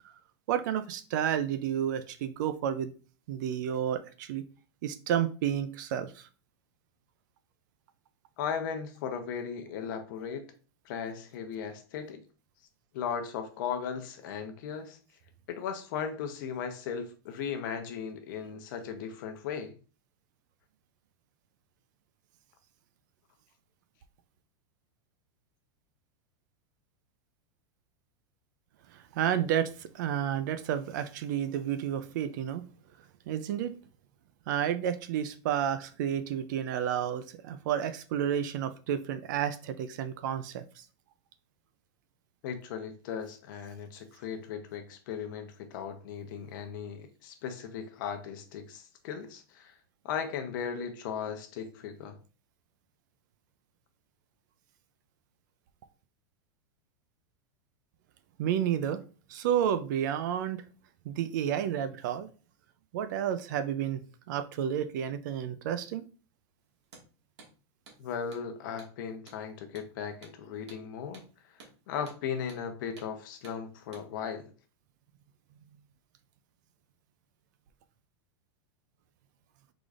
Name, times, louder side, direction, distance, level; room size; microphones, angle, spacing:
voice 1, 0.5-2.9 3.3-4.4 4.8-6.3 28.9-32.6 33.3-33.7 34.5-40.8 58.4-59.0 59.3-60.6 61.1-62.3 62.9-64.0 64.3-66.0, right 9 dB, 45° right, 0.4 m, -31 dB
voice 2, 8.4-10.5 10.8-12.2 12.9-15.0 15.5-19.7 42.4-49.7 50.0-52.2 68.0-71.2 71.9-74.5, left 7 dB, 45° left, 0.8 m, -37 dB
Hammer, 66.8-67.1 67.4-67.5 67.9-68.0 68.3-68.5 68.8-68.9 69.3-69.4 69.8-69.9 70.2-70.4 70.7-70.8 71.1-71.3 71.6-71.7 72.1-72.2 72.5-72.6 73.0-73.1 73.4-73.6 73.9-74.1, right 4 dB, 85° right, 1.7 m, -52 dB
4.8 x 3.9 x 2.4 m
supercardioid pair, 175°, 14 cm